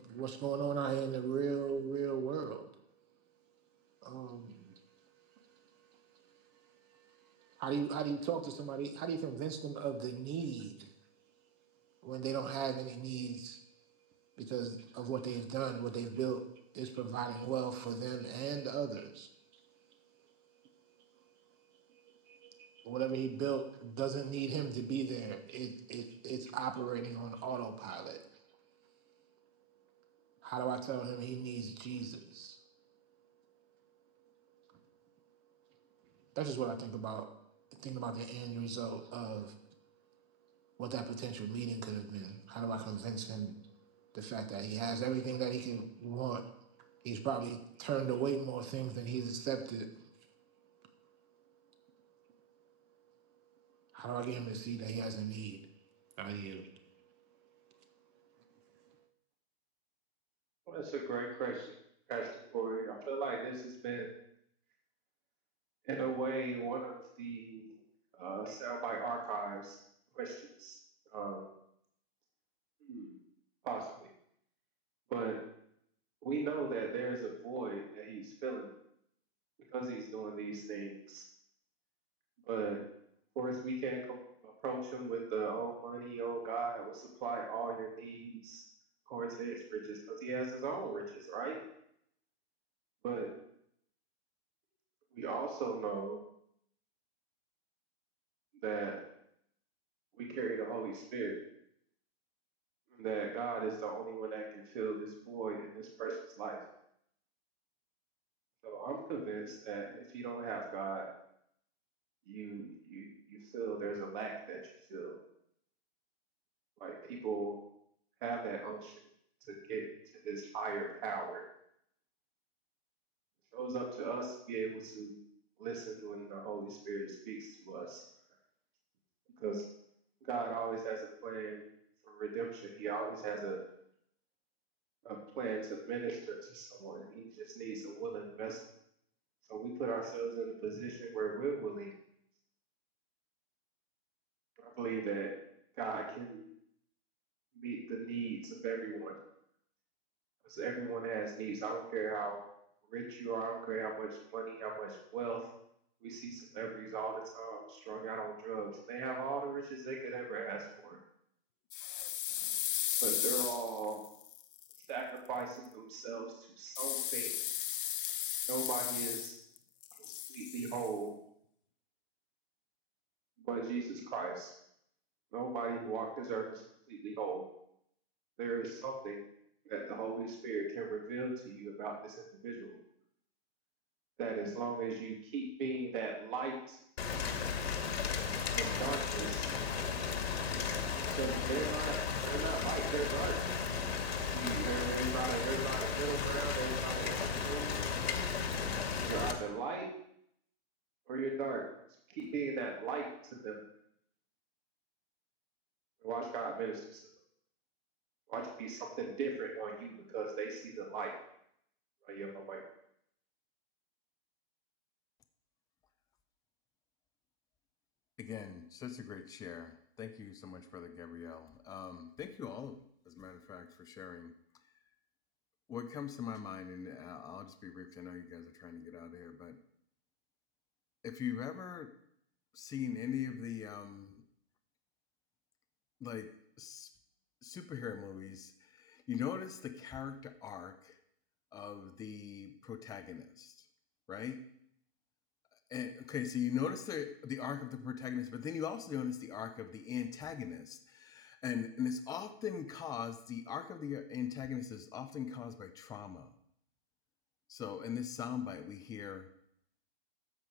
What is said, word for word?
what's going on out here in the real, real world. Um, how do you how do you talk to somebody? How do you convince them of the need when they don't have any needs because of what they've done, what they've built is providing wealth for them and others. Whatever he built doesn't need him to be there. It, it it's operating on autopilot. How do I tell him he needs Jesus? That's just what I think about. Think about the end result of what that potential meeting could have been. How do I convince him the fact that he has everything that he can want? He's probably turned away more things than he's accepted. How do I get him to see that he has a need out of you? Well, that's a great question, Pastor Corey. I feel like this has been, in a way, one of the uh, Soundbite Archives questions, um, possibly. But we know that there's a void that he's filling because he's doing these things. But of course, we can't approach him with the, oh, money, oh, God will supply all your needs according to his riches, because he has his own riches, right? But we also know that we carry the Holy Spirit, and that God is the only one that can fill this void in this person's life. So I'm convinced that if you don't have God, you you you feel there's a lack that you feel. Like people have that unction to get to this higher power. So it's up to us to be able to listen when the Holy Spirit speaks to us. Because God always has a plan for redemption. He always has a, a plan to minister to someone. He just needs a willing vessel. So we put ourselves in a position where we're willing. I believe that God can meet the needs of everyone. Because everyone has needs. I don't care how rich you are, I don't care how much money, how much wealth. We see celebrities all the time strung out on drugs. They have all the riches they could ever ask for. But they're all sacrificing themselves to something. Nobody is completely whole but Jesus Christ. Nobody who walked this earth is completely whole. There is something that the Holy Spirit can reveal to you about this individual. That as long as you keep being that light in darkness, because they're not, they're not light, they're dark. They're not, they're not a middle ground, they're not a You're either light or you're dark. So keep being that light to them. Watch God minister to them. Watch it be something different on you because they see the light. I yell my mic. Again, such a great share. Thank you so much, Brother Gabriel. Um, thank you all, as a matter of fact, for sharing. What comes to my mind, and I'll just be brief, I know you guys are trying to get out of here, but if you've ever seen any of the um, like superhero movies, you notice the character arc of the protagonist, right? And, okay, so you notice the, the arc of the protagonist, but then you also notice the arc of the antagonist. And, and it's often caused, the arc of the antagonist is often caused by trauma. So in this soundbite, we hear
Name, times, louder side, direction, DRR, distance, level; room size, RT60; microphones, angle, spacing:
voice 1, 0.0-2.7 4.0-4.8 5.4-5.5 7.6-10.9 12.0-13.6 14.4-16.5 16.7-19.3 22.3-28.4 30.4-32.6 36.3-37.3 37.7-39.6 40.8-50.1 53.9-55.6 56.2-56.8, right 7 dB, 30° right, 8 dB, 1.4 m, -38 dB
voice 2, 60.7-61.7 62.1-64.1 65.8-67.7 68.1-69.8 70.1-70.8 71.1-71.5 72.8-73.2 73.6-74.1 75.1-75.4 76.2-78.7 79.7-81.2 82.5-82.8 83.4-84.2 84.4-88.6 89.1-91.6 93.0-93.3 95.1-96.2 98.6-99.0 100.2-101.4 103.0-106.6 108.6-111.1 112.3-114.6 114.9-115.2 116.8-117.6 118.2-119.0 119.5-119.8 120.2-121.4 123.5-125.2 125.6-128.0 129.4-129.6 130.2-131.6 132.0-133.6 135.0-138.6 139.5-141.9 144.6-145.4 145.8-146.4 147.6-149.1 150.4-152.4 152.9-155.4 156.0-161.0 163.0-164.0 164.9-167.3 168.5-169.4 170.0-171.2 173.4-174.5 175.3-176.6 176.9-177.4 178.4-179.2 179.7-182.2 182.4-182.8 184.2-186.8 188.5-189.5 191.2-192.0 192.2-193.3 194.3-197.8 199.0-199.9 201.1-201.6 202.2-203.1 203.4-203.6 206.0-207.0 208.3-211.1 212.0-212.6, right 4 dB, 50° right, 0 dB, 2.7 m, -38 dB
sound 1, 161.7-164.8 166.7-169.6 169.8-170.9, left 12 dB, 50° left, 1.1 m, -36 dB
Rain, 187.0-199.3, left 6 dB, 70° left, 2.0 m, -35 dB
voice 3, 218.2-222.8 223.1-224.3 225.7-229.6 231.0-231.9 232.5-234.1 236.0-236.3 236.6-236.9 237.4-240.9 241.5-243.5 244.1-244.4 245.7-256.3 257.5-259.3, left 8 dB, 10° left, 9 dB, 0.6 m, -41 dB
13.0 x 7.5 x 4.9 m, 0.70 s
hypercardioid pair, 125°, 32 cm